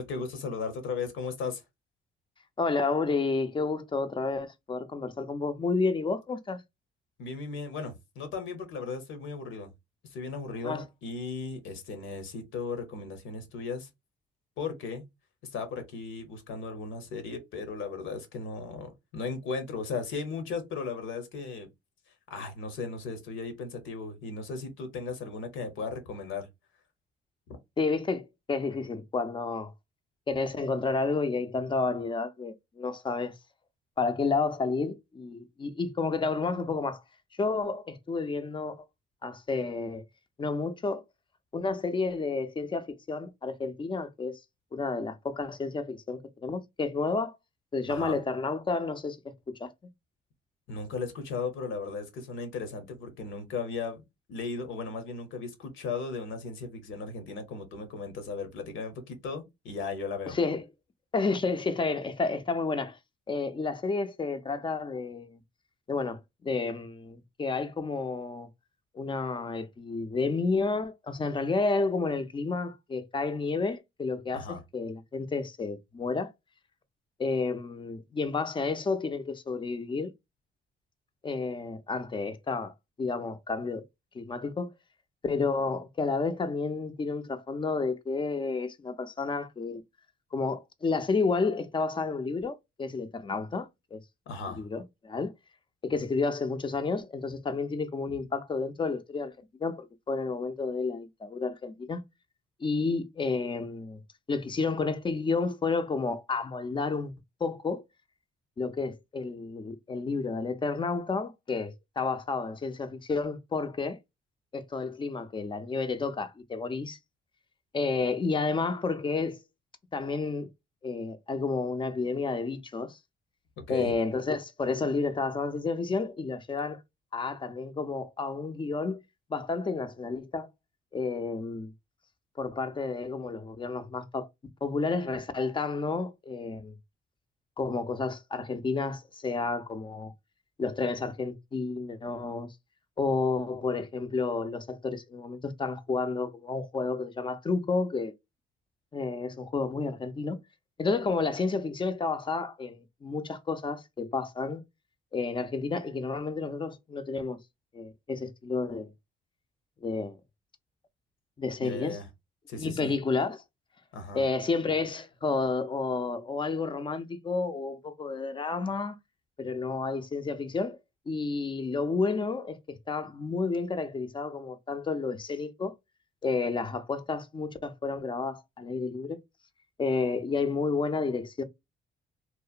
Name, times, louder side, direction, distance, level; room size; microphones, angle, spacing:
voice 1, 0.0-1.6 7.2-9.7 10.1-13.9 14.6-15.0 15.5-21.7 22.3-26.5 27.5-27.6 47.9-48.2 50.7-54.0 54.3-60.3 74.3-74.6 94.3-94.6 123.7-124.0 161.6-162.1 162.5-162.9 163.9-164.2, left 4 dB, 80° left, 0.8 m, -36 dB
voice 2, 2.6-6.6 10.6-10.9 27.8-29.7 30.3-33.3 34.0-37.0 37.4-38.8 39.2-40.0 40.4-41.0 41.5-44.4 44.7-47.4 47.7-49.7 60.3-60.6 61.1-63.0 63.3-65.4 65.9-68.5 68.9-76.3 77.2-80.1 81.2-82.7 83.0-83.8 84.1-84.7 85.2-89.8 90.3-94.0 94.6-95.3 95.8-99.3 99.6-102.0 102.6-104.0 104.3-107.1 107.4-107.8 108.6-114.0 114.5-117.0 117.7-119.4 119.9-120.5 120.8-123.0 123.7-126.8 127.1-129.0 129.3-130.5 130.9-131.7 132.4-134.3 134.6-136.8 137.6-140.1 140.6-142.5 143.0-148.1 148.9-150.4 150.8-154.6 155.1-157.4 157.7-158.9 159.8-160.2 161.4-162.0 162.5-163.4 164.1-169.0 169.4-170.8 171.1-175.7 176.2-179.2 179.8-181.4, left 4 dB, 25° left, 0.4 m, -31 dB
2.8 x 2.0 x 2.4 m
cardioid pair, 90°, 20 cm